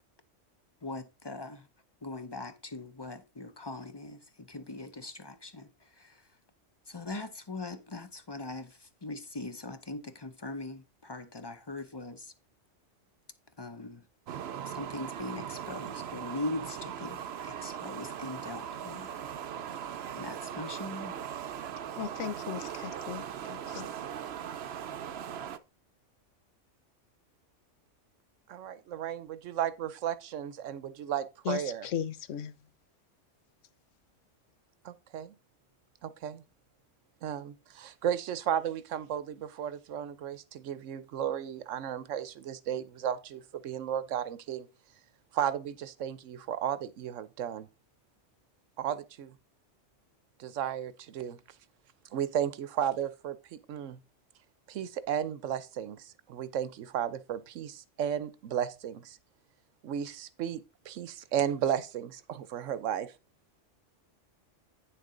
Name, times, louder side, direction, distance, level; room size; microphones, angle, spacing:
voice 1, 0.8-1.7 2.0-5.7 6.0-6.2 6.9-12.3 13.6-14.0 14.7-19.1 20.2-21.2, left 2 dB, 25° left, 0.6 m, -41 dB
sound 1, 14.3-25.6, right 9 dB, 65° right, 0.8 m, -39 dB
voice 2, 21.9-23.9 31.4-32.5, left 9 dB, 80° left, 1.1 m, -37 dB
voice 3, 28.5-31.9 34.8-35.3 36.0-36.4 37.2-44.7 45.3-47.7 48.8-49.3 50.4-51.4 52.1-54.0 54.7-59.2 59.8-63.1, right 9 dB, 85° right, 1.1 m, -34 dB
9.3 x 6.8 x 3.8 m
omnidirectional pair, 1.2 m